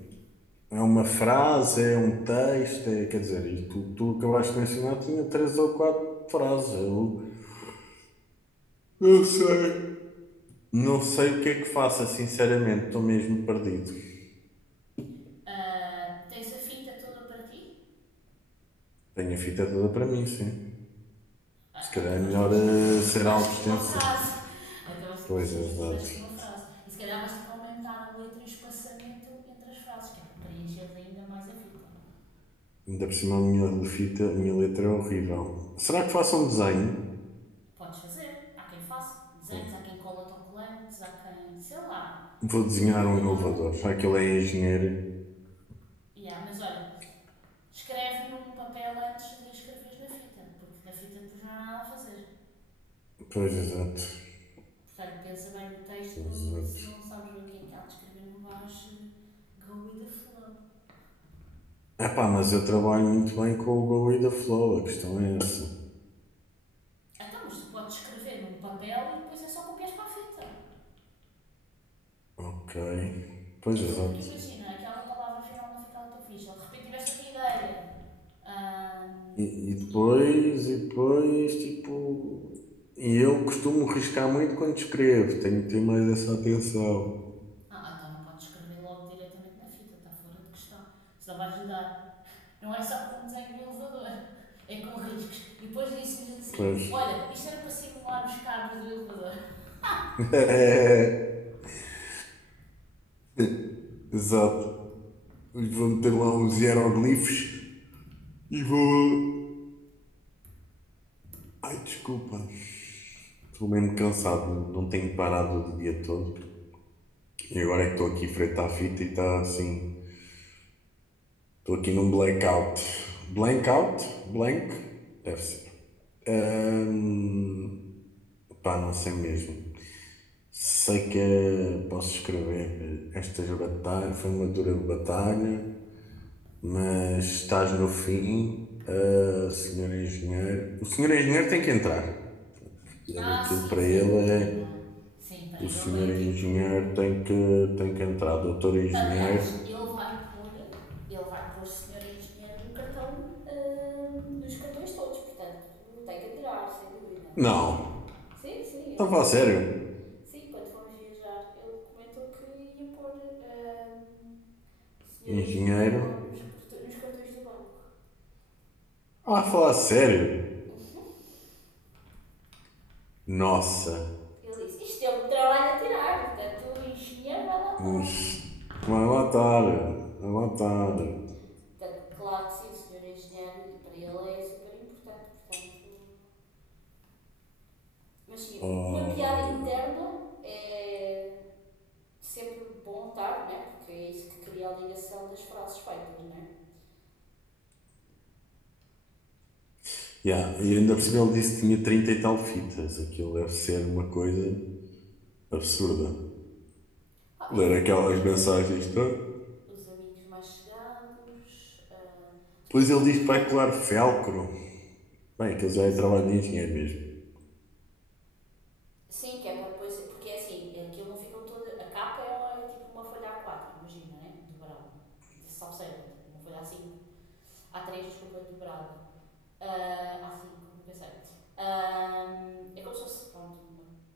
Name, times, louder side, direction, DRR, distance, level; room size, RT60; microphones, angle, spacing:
voice 1, 0.7-6.0 6.3-7.1 7.4-7.8 9.0-9.8 10.7-14.1 15.0-15.1 19.2-20.6 21.9-23.8 25.3-26.2 32.9-35.5 35.8-36.9 39.5-39.6 42.4-44.9 53.3-54.2 56.2-56.9 62.0-65.7 72.4-73.1 73.6-74.1 79.4-82.5 83.0-87.0 96.6-96.9 100.3-101.1 101.6-102.2 103.4-103.5 104.1-104.5 105.5-107.5 108.5-109.2 111.6-113.3 113.6-116.3 117.5-119.8 120.2-120.5 121.7-124.8 125.2-125.6 126.3-127.7 128.6-130.1 130.5-135.7 136.6-138.6 138.9-142.1 143.1-144.5 145.6-149.4 157.4-157.8 159.0-159.7 165.3-166.1 169.3-170.4 173.3-174.0 177.8-178.4 178.9-181.2 188.6-189.1 199.8-204.6 205.5-206.1 207.5-209.2 212.7-214.5 215.4-216.9, left 1 dB, 10° left, 4 dB, 0.4 m, -25 dB
voice 2, 15.5-17.7 21.7-32.1 37.8-42.2 42.8-43.6 46.2-47.1 47.7-52.2 54.9-59.1 59.6-60.5 67.2-70.5 73.8-77.8 78.4-80.3 87.7-90.8 91.2-91.9 92.2-100.3 101.6-102.6 135.9-136.2 142.8-144.8 145.2-146.9 148.9-157.4 158.4-159.4 160.3-164.5 165.0-167.9 169.5-169.9 170.7-171.7 172.0-172.1 174.4-178.9 181.3-181.5 181.8-185.2 185.5-186.2 188.3-190.1 190.4-191.5 192.2-196.5 207.4-208.5 209.7-212.3 212.6-213.5 215.9-216.0 219.1-225.0 225.3-226.9 227.4-229.0 229.6-233.9, right 1 dB, 25° right, -2 dB, 1.7 m, -38 dB
6.6 x 5.7 x 4.2 m, 1.2 s
head